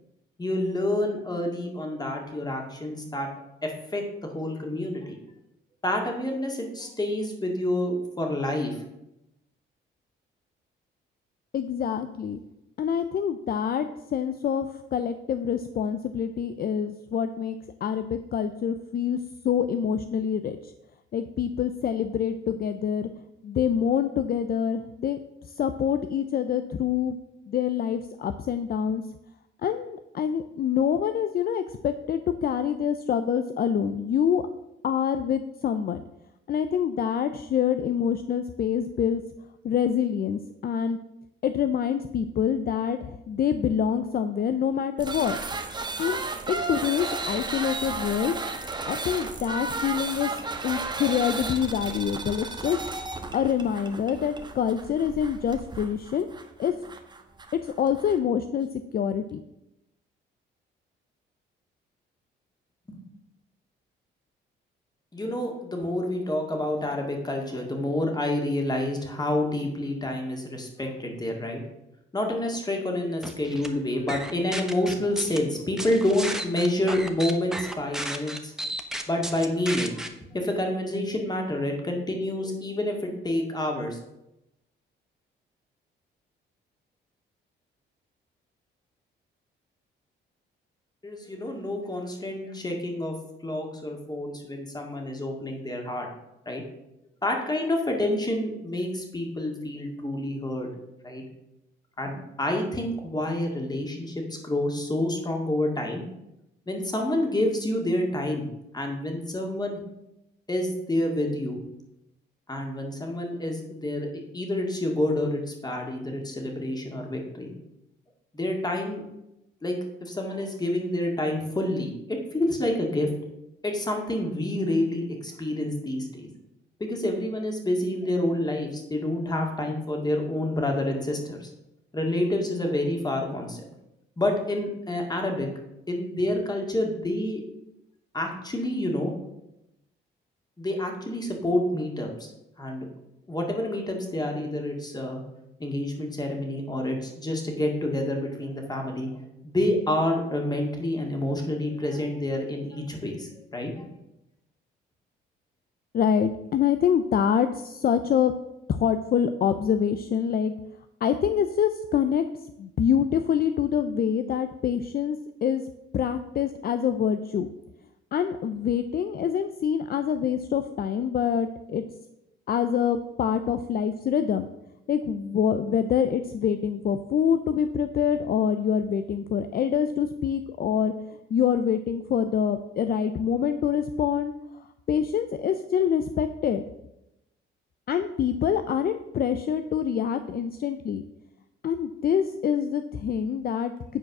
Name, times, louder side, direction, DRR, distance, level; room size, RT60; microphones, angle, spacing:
voice 1, 0.4-3.3 3.6-5.2 5.8-8.8 62.9-63.0 65.1-71.6 72.1-78.5 79.1-84.0 91.0-93.1 93.4-96.1 96.5-96.6 97.2-100.7 101.0-101.2 102.0-106.0 106.7-108.5 108.7-109.8 110.5-111.6 112.5-114.1 114.3-117.5 118.3-119.1 119.6-122.0 122.3-123.1 123.6-126.3 126.8-131.5 131.9-133.6 134.2-135.5 135.9-137.4 138.1-139.1 140.6-142.3 142.6-142.8 143.3-145.2 145.6-149.1 149.4-153.9, left 1 dB, 20° left, 2 dB, 2.2 m, -28 dB
voice 2, 11.5-12.4 12.8-19.2 19.4-20.7 21.1-23.1 23.4-25.2 25.5-27.2 27.5-29.0 29.6-34.4 34.8-36.0 36.5-39.2 39.6-41.0 41.4-45.4 46.0-46.2 46.5-48.3 48.9-50.3 50.6-52.8 53.3-56.3 56.6-56.7 57.5-58.7 58.9-59.4 155.9-158.3 158.7-160.5 161.0-162.2 162.6-165.6 165.9-167.5 168.1-171.8 172.5-174.5 174.9-184.3 184.9-186.6 187.9-191.0 191.6-194.0, left 8 dB, 50° left, 10 dB, 0.5 m, -26 dB
sound 1, 45.0-58.2, right 3 dB, 20° right, 1.2 m, -34 dB
sound 2, 73.2-73.7 74.1-75.4 75.8-80.1, right 1 dB, 5° right, 1.1 m, -33 dB
9.0 x 4.8 x 6.0 m, 0.88 s
cardioid pair, 90°, 20 cm